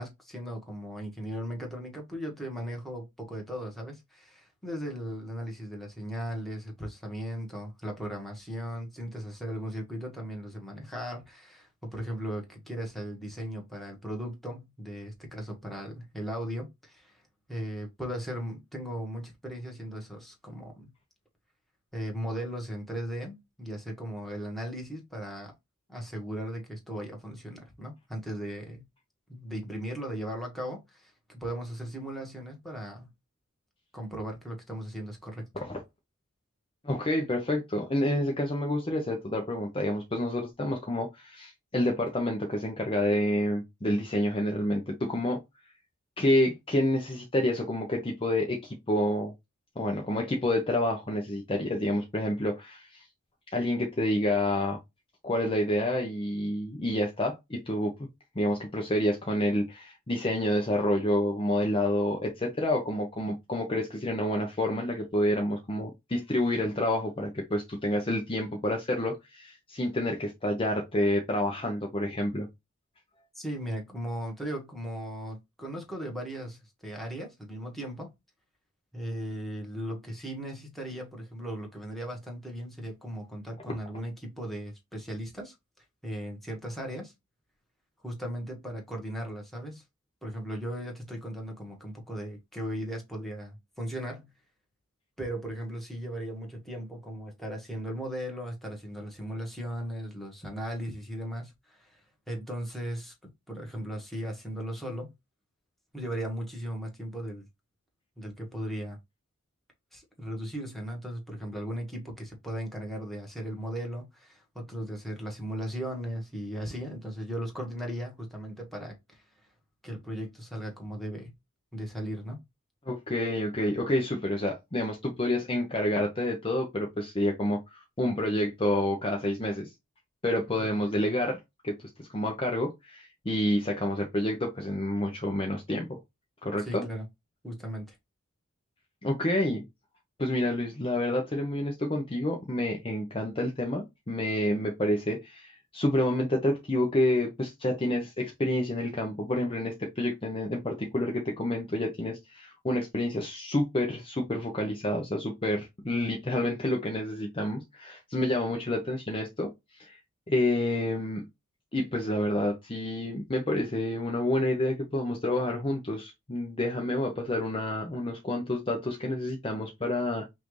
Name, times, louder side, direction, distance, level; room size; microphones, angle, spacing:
voice 1, 0.0-17.2 17.5-20.9 21.9-25.5 25.9-28.9 29.3-33.1 33.9-35.5 73.3-78.1 78.9-85.5 86.0-87.1 88.0-89.8 90.2-94.3 95.2-102.0 102.3-105.1 105.9-107.5 108.2-109.0 109.9-119.2 119.8-121.3 121.7-122.4 130.5-131.0 136.6-137.0 137.4-138.0, equal, ahead, 1.5 m, -37 dB
voice 2, 36.8-45.4 46.2-49.3 49.8-53.0 53.5-54.8 55.2-57.9 58.4-72.5 122.9-129.7 130.2-131.4 131.6-136.0 136.4-136.8 139.0-139.6 140.2-159.5 159.8-160.0 160.3-161.2 161.7-170.2, left 1 dB, 25° left, 0.7 m, -29 dB
5.5 x 2.6 x 3.2 m
head